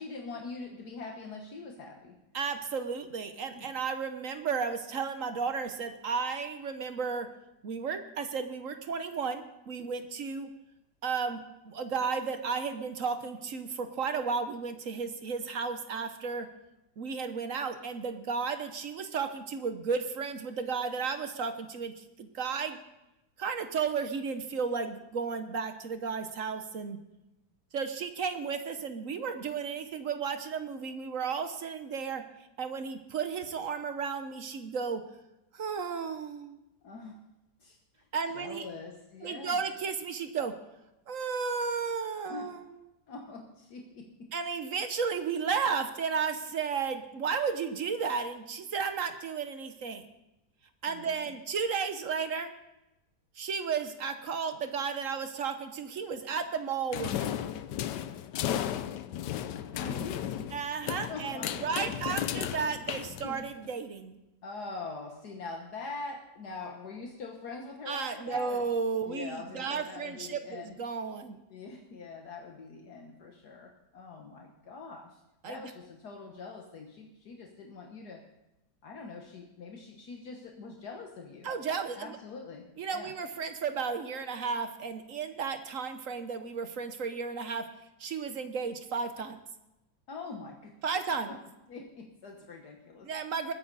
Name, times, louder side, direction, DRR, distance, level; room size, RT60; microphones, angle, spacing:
voice 1, 0.0-2.2 3.5-3.7 36.8-37.2 37.6-38.0 38.3-39.6 42.3-42.6 43.1-44.3 50.9-51.4 59.8-60.5 61.1-62.4 63.2-63.5 64.4-68.7 69.0-70.8 71.5-78.2 78.8-81.5 81.9-82.7 82.9-83.1 90.1-90.8 91.2-91.4 91.7-93.1, left 3 dB, 70° left, 2 dB, 1.8 m, -43 dB
voice 2, 2.3-7.3 7.6-10.5 11.0-11.4 11.7-16.5 17.0-21.9 22.2-22.8 23.4-27.0 27.7-32.2 32.6-35.0 35.5-36.6 38.1-38.7 39.2-40.6 41.1-42.8 44.3-50.1 50.8-52.5 53.4-57.3 60.5-64.2 67.9-71.4 75.4-75.6 81.4-82.2 82.8-87.7 88.0-89.4 90.8-91.3 93.0-93.5, right 5 dB, 55° right, 9 dB, 1.2 m, -33 dB
sound 1, 56.9-63.7, left 11 dB, 85° left, 1.3 m, -35 dB
20.0 x 9.9 x 4.0 m, 0.93 s
omnidirectional pair, 1.8 m